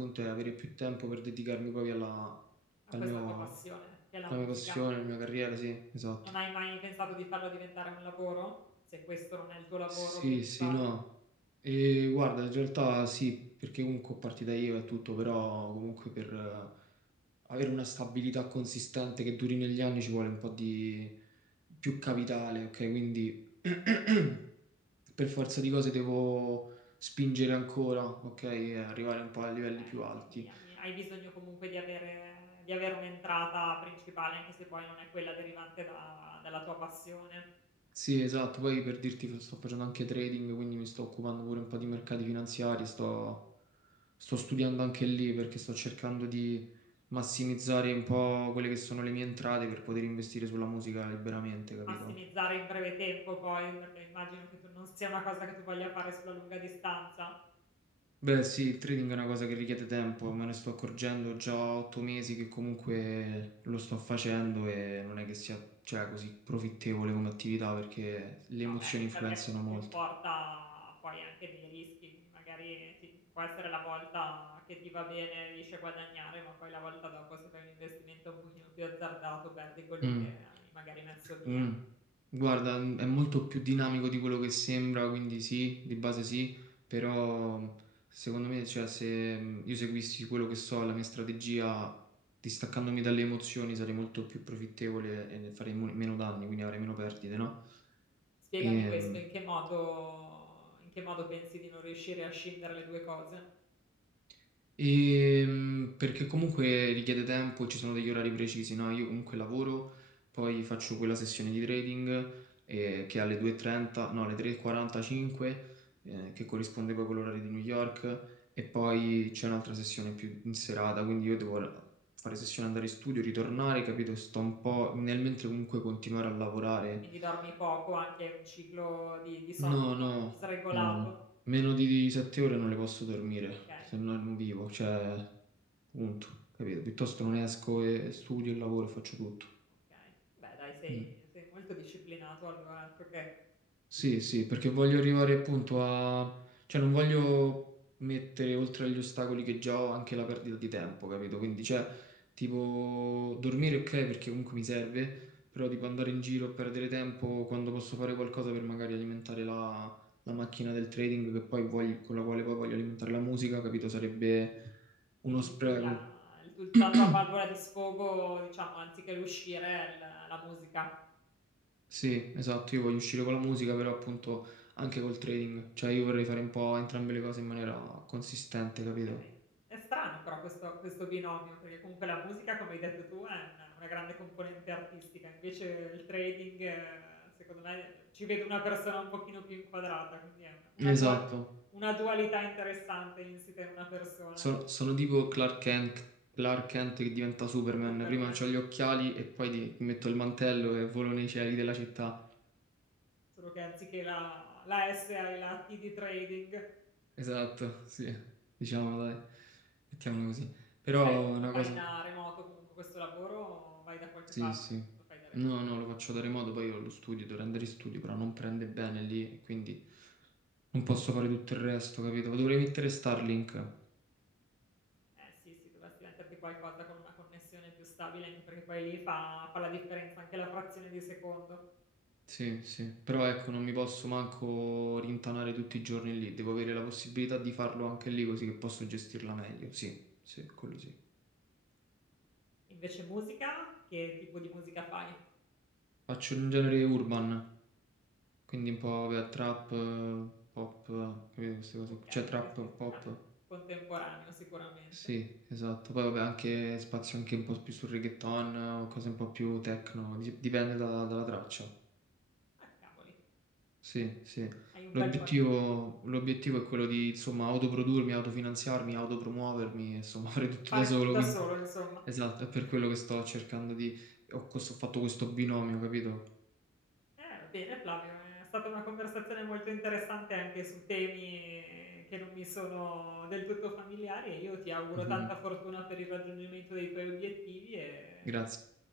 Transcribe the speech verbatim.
appunto è avere più tempo per dedicarmi proprio alla, al questa tua mio, passione, che è la alla mia musica. passione, alla mia carriera, sì, esatto. Non hai mai pensato di farlo diventare un lavoro? Se questo non è il tuo lavoro Sì, sì, principale? no. E guarda, in realtà sì, perché comunque ho partita I V A e tutto, però comunque per eh, avere una stabilità consistente che duri negli anni ci vuole un po' di più capitale, ok? Quindi per forza di cose devo spingere ancora, ok? E arrivare un po' a livelli più Okay, quindi alti. hai hai bisogno comunque di avere di avere un'entrata principale, anche se poi non è quella derivante da dalla tua passione. Sì, esatto, poi per dirti f- sto facendo anche trading, quindi mi sto occupando pure un po' di mercati finanziari, sto, sto studiando anche lì perché sto cercando di massimizzare un po' quelle che sono le mie entrate per poter investire sulla musica liberamente, capito? Massimizzare in breve tempo poi, perché immagino che tu non sia una cosa che tu voglia fare sulla lunga distanza. Beh, sì, il trading è una cosa che richiede tempo, me ne sto accorgendo già otto mesi che comunque lo sto facendo e non è che sia, cioè, così profittevole come attività perché le No, beh, emozioni anche perché influenzano molto. comporta poi anche dei rischi, quindi magari sì, può essere la volta che ti va bene, riesci a guadagnare, ma poi la volta dopo se fai un investimento un pochino più azzardato perdi quello che Mm. hai magari messo via. Mm. Guarda, mm, è molto più dinamico di quello che sembra, quindi sì, di base sì, però secondo me, cioè, se mm, io seguissi quello che so, la mia strategia, distaccandomi dalle emozioni, sarei molto più profittevole e farei mo- meno danni, quindi avrei meno perdite, no? Spiegami questo, in E, che modo in che modo pensi di non riuscire a scindere le due cose? Ehm, perché comunque richiede tempo, ci sono degli orari precisi, no? Io comunque lavoro, poi faccio quella sessione di trading eh, che è alle due e trenta, no, alle tre e quarantacinque, eh, che corrisponde poi con l'orario di New York, e poi c'è un'altra sessione più in serata, quindi io devo fare sessione, andare in studio, ritornare, capito? Sto un po' nel mentre comunque continuare a lavorare. Quindi dormi poco, anche un ciclo di di sonno No, no, no. sregolato? Meno di sette ore non le posso dormire, Okay. se no non vivo, cioè, punto, capito? Piuttosto non esco e studio e lavoro e faccio tutto. Okay. Beh dai, Mm. sei sei molto disciplinato allora, altro che. Sì, sì, perché voglio arrivare appunto a... cioè non voglio mettere oltre agli ostacoli che già ho anche la perdita di tempo, capito? Quindi, cioè, tipo, dormire ok perché comunque mi serve, però tipo andare in giro a perdere tempo quando posso fare qualcosa per magari alimentare la, la macchina del trading che poi voglio- con la quale poi voglio alimentare la musica, capito? Sarebbe uno Quindi spreco. la il tu la tua valvola di sfogo, diciamo, anziché l'uscire è l la musica. Sì, esatto, io voglio uscire con la musica, però appunto anche col trading, cioè io vorrei fare un po' entrambe le cose in maniera consistente, capito? Okay. È strano però questo questo binomio, perché comunque la musica, come hai detto tu, è una una grande componente artistica, invece il trading, eh, secondo me, ci vede una persona un pochino più inquadrata, quindi è una una dua Esatto, una dualità interessante insita in una persona. sono, sono tipo Clark Kent, Clark Kent che diventa Superman, prima Superman. ho gli occhiali e poi ti- mi metto il mantello e volo nei cieli della città. Solo che anziché la la S hai la T di trading. Esatto, sì, diciamo dai, mettiamolo così. Però è Cioè, lo una fai cosa... da remoto comunque questo lavoro o vai da qualche Sì, parte? sì. Lo fai da No, remoto. no, lo faccio da remoto, poi io ho lo studio, devo rendere in studio, però non prende bene lì, e quindi non posso fare tutto il resto, capito? Dovrei mettere Starlink. Eh sì, sì, dovresti metterti qualcosa con una connessione più stabile, anche perché poi lì fa fa la differenza anche la frazione di secondo. Sì, sì, però ecco, non mi posso manco rintanare tutti i giorni lì, devo avere la possibilità di farlo anche lì così che posso gestirla meglio. Sì, sì, quello sì. Invece musica, che tipo di musica fai? Faccio un genere urban, quindi un po' vabbè, trap, eh, pop, eh, capito queste cose qua. Cioè Okay, quindi trap, sì, pop. anche contemporaneo sicuramente. Sì, esatto. Poi vabbè, anche spazio anche un po' più sul reggaeton o cose un po' più techno, di- dipende da- dalla traccia. Ah cavoli, Sì, sì. hai un bel po' L'obiettivo, l'obiettivo è quello di, insomma, autoprodurmi, autofinanziarmi, autopromuovarmi, insomma, fare tutto da fare tutto solo. da Quindi... solo insomma. Esatto, è per quello che sto cercando di... Ho, questo- ho fatto questo binomio, capito? Eh, bene Flavio, è stata una conversazione molto interessante anche su temi che non mi sono del tutto familiari e io ti auguro tanta Mhm. fortuna per il raggiungimento dei tuoi obiettivi e Grazie.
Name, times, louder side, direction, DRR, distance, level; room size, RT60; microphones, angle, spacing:
voice 1, 0.0-2.4 2.9-3.5 4.3-6.3 9.9-11.0 11.6-13.4 13.6-16.7 17.5-21.1 21.8-23.3 23.6-24.4 25.2-26.6 27.0-30.8 38.0-43.4 44.2-46.6 47.1-52.1 58.2-65.6 65.9-69.8 80.0-80.3 81.4-81.8 82.3-87.7 88.1-91.9 92.4-97.8 98.6-99.2 104.8-115.6 116.0-118.2 118.7-121.7 122.2-127.0 129.6-130.3 130.7-131.1 131.5-135.3 135.9-139.3 140.9-141.1 143.9-146.3 146.7-147.6 148.0-159.9 160.3-164.7 165.2-166.0 166.7-167.2 171.9-179.2 190.8-191.4 194.4-195.9 196.4-202.1 207.2-208.2 208.6-209.6 210.0-210.5 210.8-211.8 214.3-214.8 215.3-220.1 220.7-223.7 232.3-239.9 240.3-240.9 246.1-247.4 248.5-253.2 254.9-261.7 263.8-264.5 264.9-271.4 272.1-276.2 285.0-285.3 288.3-288.6, right 2 dB, 40° right, 7 dB, 0.5 m, -34 dB
voice 2, 3.4-4.8 6.2-8.5 9.1-10.9 29.8-34.4 34.7-37.4 51.9-57.3 68.6-69.4 69.7-72.9 73.4-80.3 80.7-81.7 98.5-103.4 127.0-130.1 130.4-131.1 133.7-133.9 139.9-140.1 140.4-143.2 165.3-166.0 166.3-167.5 167.7-170.9 179.2-179.3 179.7-191.1 191.7-194.5 198.0-198.4 203.4-206.6 211.0-211.2 211.5-214.5 215.1-215.4 225.2-226.1 226.4-231.6 242.7-245.1 252.1-252.2 252.9-253.1 253.5-255.0 263.0-263.1 264.7-265.3 270.7-272.0 277.2-288.4, left 2 dB, 30° left, 2 dB, 1.0 m, -41 dB
7.8 x 3.8 x 3.3 m, 0.72 s
head